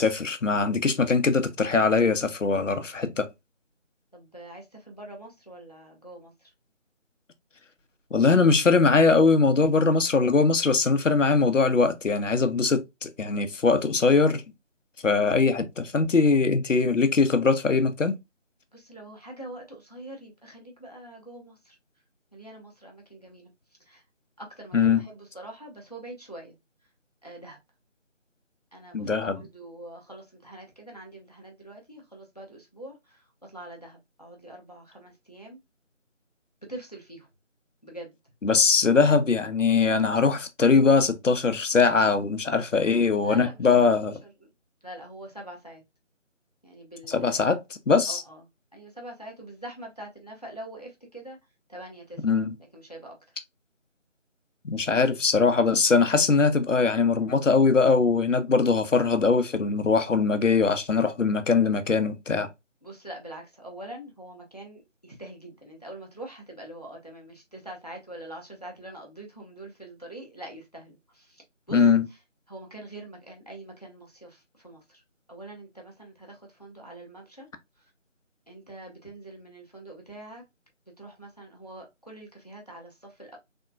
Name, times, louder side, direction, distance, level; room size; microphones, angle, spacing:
voice 1, 0.0-3.3 8.1-14.4 15.0-18.2 24.7-25.0 28.9-29.4 38.4-44.2 47.1-47.6 47.9-48.2 52.2-52.5 54.6-62.5 71.7-72.0, left 4 dB, 75° left, 0.7 m, -21 dB
voice 2, 4.1-6.5 18.7-21.8 22.3-23.5 23.8-24.0 24.4-26.5 27.2-27.6 28.7-35.6 36.6-37.3 37.8-38.2 43.2-43.7 43.9-44.5 44.8-45.8 46.6-47.5 48.1-48.4 48.7-51.4 51.7-52.2 52.6-53.4 55.0-55.5 62.8-71.9 72.5-75.0 75.3-77.5 78.5-80.4 81.0-83.4, right 1 dB, 35° left, 0.7 m, -44 dB
3.5 x 2.2 x 2.5 m
figure-of-eight pair, 170°, 37 cm